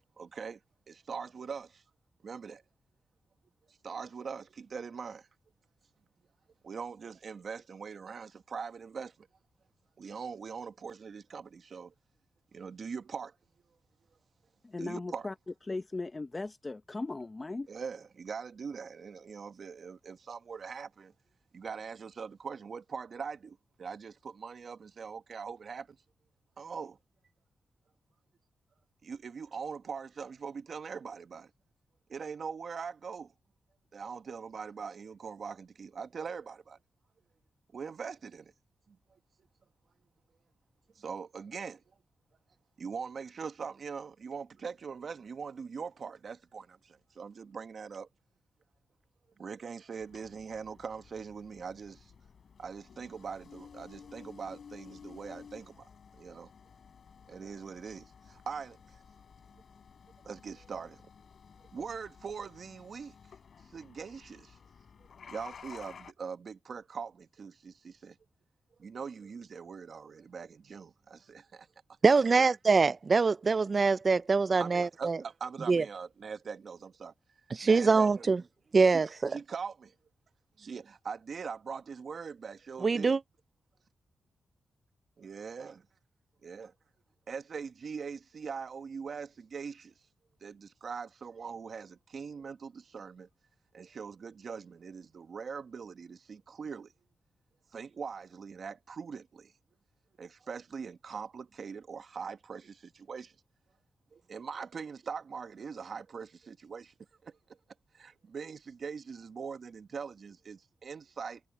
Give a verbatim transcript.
Okay? It starts with us. Remember that. It starts with us. Keep that in mind. We don't just invest and wait around. It's a private investment. We own we own a portion of this company. So, you know, do your part. Do And your I'm a part. private placement investor. Come on, man. Yeah, you got to do that. And, you know, if, it, if if something were to happen, you got to ask yourself the question: what part did I do? Did I just put money up and say, "Okay, I hope it happens"? Oh, you if you own a part of something, you're supposed to be telling everybody about it. It ain't nowhere I go that I don't tell nobody about Unicorn Vodka and Tequila. I tell everybody about it. We invested in it. So again, you want to make sure something, you know, you want to protect your investment. You want to do your part. That's the point I'm saying. So I'm just bringing that up. Rick ain't said this. He ain't had no conversation with me. I just, I just think about it. the- I just think about things the way I think about it. You know, it is what it is. All right, let's get started. Word for the week: sagacious. Y'all see, a uh, uh, Big Prayer caught me too. She, she said, "You know, you used that word already back in June." I said, That was NASDAQ. That was that was NASDAQ. That was our I mean, uh, NASDAQ. I, I Yeah. mean, uh, Nasdaq notes. I'm sorry, She's Nasdaq on notes. to She, yes. she caught me. She, I did. I brought this word back. Sure We did. do Yeah, yeah. S A G A C I O U S, sagacious. That describes someone who has a keen mental discernment and shows good judgment. It is the rare ability to see clearly, think wisely, and act prudently, especially in complicated or high pressure situations. In my opinion, the stock market is a high pressure situation. Being sagacious is more than intelligence, it's insight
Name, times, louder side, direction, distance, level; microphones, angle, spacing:
voice 1, 0.2-0.6 0.9-1.8 2.2-2.6 3.7-5.3 6.6-9.3 10.0-11.9 12.5-13.3 14.8-15.3 17.7-21.1 21.5-26.0 26.6-27.0 29.0-31.5 32.1-33.3 33.9-36.8 37.7-38.5 38.9-39.0 40.9-41.8 42.8-48.1 49.4-52.1 52.6-55.9 56.1-56.5 57.3-59.0 60.2-61.0 61.7-63.1 63.7-64.6 65.3-68.2 68.8-71.7 72.2-72.5 74.6-77.1 77.6-78.3 78.9-79.9 80.6-83.2 85.2-85.9 86.4-86.7 87.3-89.9 90.4-93.3 93.7-96.9 97.7-99.5 100.2-103.3 104.1-106.9 107.2-107.4 107.9-111.4, right 5 dB, 60° right, 1.3 m, -42 dB
voice 2, 14.6-15.3 15.7-17.7, left 3 dB, 30° left, 0.9 m, -37 dB
sound 1, 50.0-66.1, left 6 dB, 65° left, 4.9 m, -54 dB
voice 3, 72.0-75.2 75.7-75.8 77.5-78.4 78.7-79.3 82.8-83.2, right 4 dB, 45° right, 0.4 m, -24 dB
cardioid pair, 80°, 0 cm